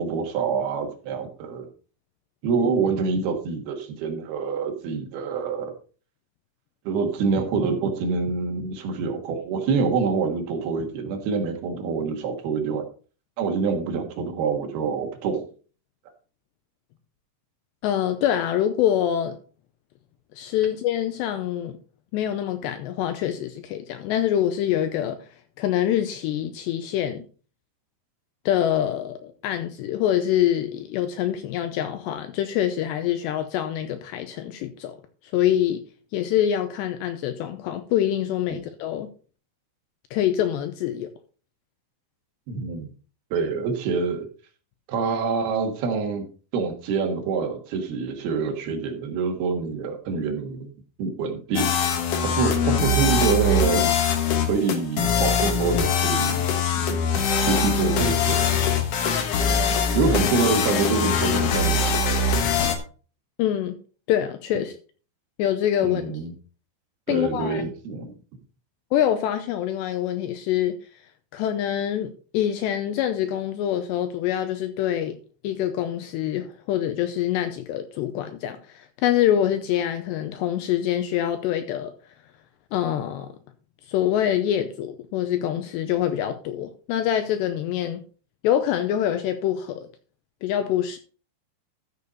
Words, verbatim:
多多少啊怎么样的。如果完全依照自己的时间和自己的，就是说今天或者说今天是不是有空，我今天有空的话我就多做一点，那今天没空的话我就少做一点。那我今天我不想做的话我就不做。呃，对啊，如果时间上没有那么赶的话，确实是可以这样。但是如果是有一个可能日期期限的案子，或者是有成品要交的话，就确实还是需要照那个排程去走。所以也是要看案子的状况，不一定说每个都可以这么自由。嗯，对，而且他像这种接案的话，其实也是有一个缺点的，就是说你的案源不稳定，它是它不是一个可以保证说你是持续做这个，有很多的大家都是这样。嗯，对啊，确实有这个问题。另外，我有发现有另外一个问题是，可能以前正职工作的时候，主要就是对一个公司或者就是那几个主管这样，但是如果是接案，可能同时间需要对的，呃，所谓的业主或者是公司就会比较多。那在这个里面，有可能就会有一些不合的，比较不是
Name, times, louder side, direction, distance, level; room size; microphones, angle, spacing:
voice 1, 0.0-1.7 2.4-5.7 6.8-12.9 13.4-15.4 38.5-38.6 42.5-42.9 43.3-44.3 44.9-46.3 46.5-50.7 51.0-51.7 52.2-53.9 54.5-57.0 57.4-58.4 59.9-62.3 65.8-66.3 67.1-68.1, right 5 dB, 65° right, 3.1 m, -26 dB
voice 2, 17.8-19.4 20.4-21.8 22.1-25.2 25.6-27.2 28.5-35.0 35.2-35.8 36.1-39.1 40.1-41.1 63.4-63.8 64.1-64.8 65.4-66.2 67.1-67.6 68.9-70.8 71.3-81.9 82.7-83.3 83.9-88.0 88.4-89.9 90.4-91.0, left 11 dB, 80° left, 2.7 m, -25 dB
sound 1, 51.5-62.7, left 4 dB, 65° left, 2.1 m, -22 dB
13.5 x 6.7 x 4.0 m
omnidirectional pair, 5.4 m